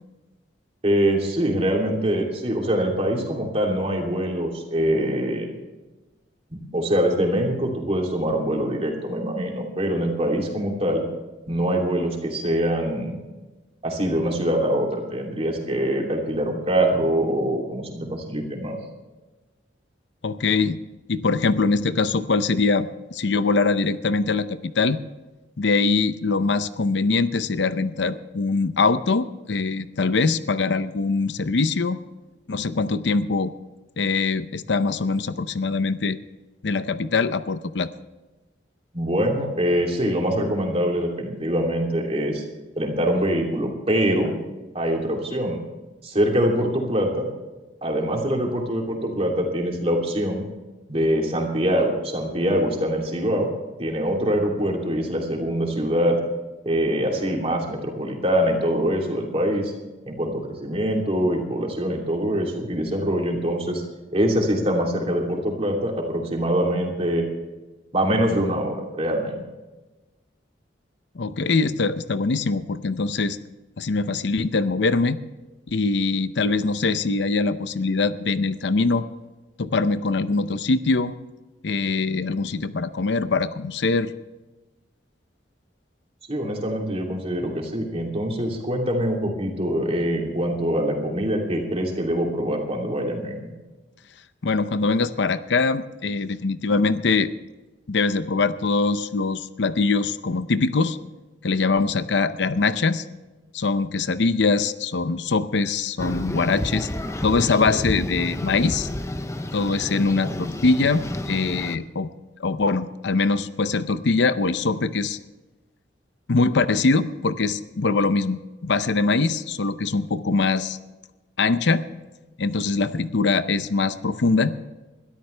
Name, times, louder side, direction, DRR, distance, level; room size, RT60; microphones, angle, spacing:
voice 1, 0.8-5.5 6.5-11.0 11.5-13.2 13.8-18.8 38.9-42.4 42.7-44.3 44.7-45.6 46.0-47.3 47.8-50.5 50.9-53.5 53.8-56.2 56.6-59.7 60.1-63.8 64.1-67.2 67.9-69.4 86.3-93.5, equal, 35° right, 0 dB, 3.0 m, -24 dB
voice 2, 20.2-20.8 21.1-25.0 25.6-32.0 32.5-33.5 34.0-36.2 36.6-37.9 71.2-73.4 73.8-75.2 75.7-79.1 79.6-81.1 81.6-84.1 94.4-97.3 97.9-101.0 101.4-103.0 103.5-106.9 107.2-108.9 109.5-112.1 112.4-115.2 116.3-120.8 121.4-121.8 122.4-124.5, left 3 dB, 75° left, 13 dB, 0.6 m, -23 dB
sound 1, 106.0-111.8, left 1 dB, 15° left, 0.6 m, -30 dB
21.5 x 13.5 x 3.4 m, 1.1 s
head